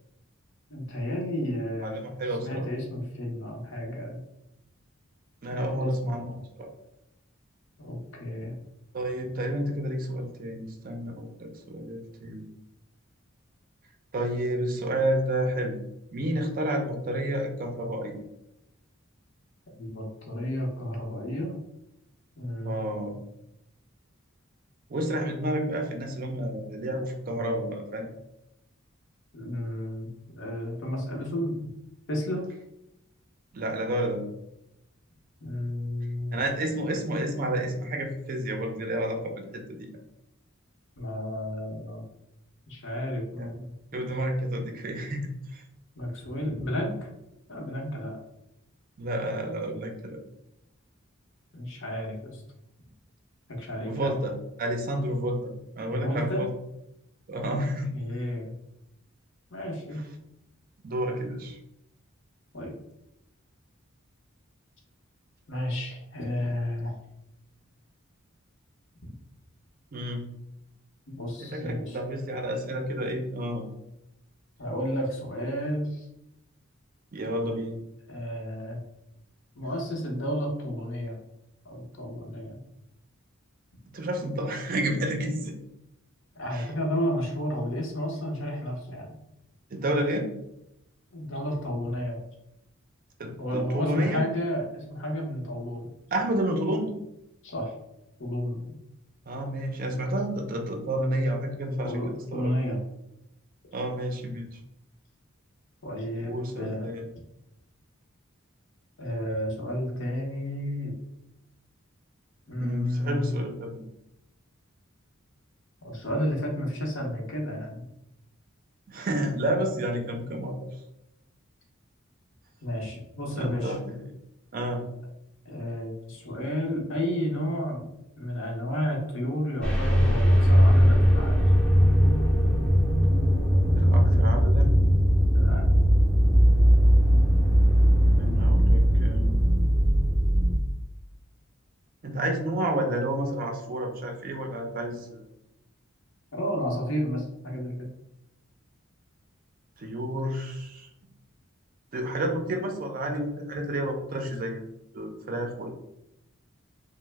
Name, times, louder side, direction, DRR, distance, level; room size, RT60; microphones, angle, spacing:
voice 1, 0.7-2.0 2.4-4.2 5.5-6.2 7.8-8.5 19.7-21.6 22.4-23.0 29.3-30.1 30.4-31.6 32.1-32.4 35.4-36.4 41.0-42.0 42.7-44.1 46.0-47.1 47.5-48.2 51.5-52.4 53.6-54.2 55.9-56.4 57.4-57.5 57.9-58.5 59.5-60.1 62.5-62.8 65.5-66.9 71.1-72.0 74.6-76.1 78.1-78.8 79.6-81.2 81.6-82.6 86.4-89.2 91.1-92.2 93.4-95.9 97.4-97.7 98.2-98.7 101.8-102.8 105.8-106.9 109.0-111.0 112.5-113.4 115.8-117.8 122.6-123.8 125.4-131.5 135.3-135.7 137.1-137.2 146.3-147.9, equal, 65° left, -1 dB, 0.8 m, -32 dB
voice 2, 1.8-2.7 5.4-6.7 8.9-12.5 14.1-15.8 16.1-18.2 22.6-23.1 24.9-28.2 33.5-34.2 36.3-39.9 43.4-43.5 43.9-45.6 49.0-50.2 53.8-54.3 54.6-55.4 55.8-56.5 57.3-57.9 60.8-61.6 69.9-70.3 71.4-73.6 77.1-77.8 83.9-85.5 86.5-86.7 89.7-90.3 93.2-94.2 96.1-96.9 99.3-102.5 103.7-104.6 106.2-107.1 112.6-113.8 118.9-120.7 123.4-124.1 124.5-124.8 133.8-134.8 138.2-139.4 142.0-145.2 149.8-150.9 151.9-154.6 154.9-155.8, right 1 dB, 45° right, 4 dB, 0.4 m, -30 dB
sound 1, 129.6-140.6, equal, 5° left, 0.6 m, -20 dB
3.0 x 2.0 x 3.3 m, 0.84 s
head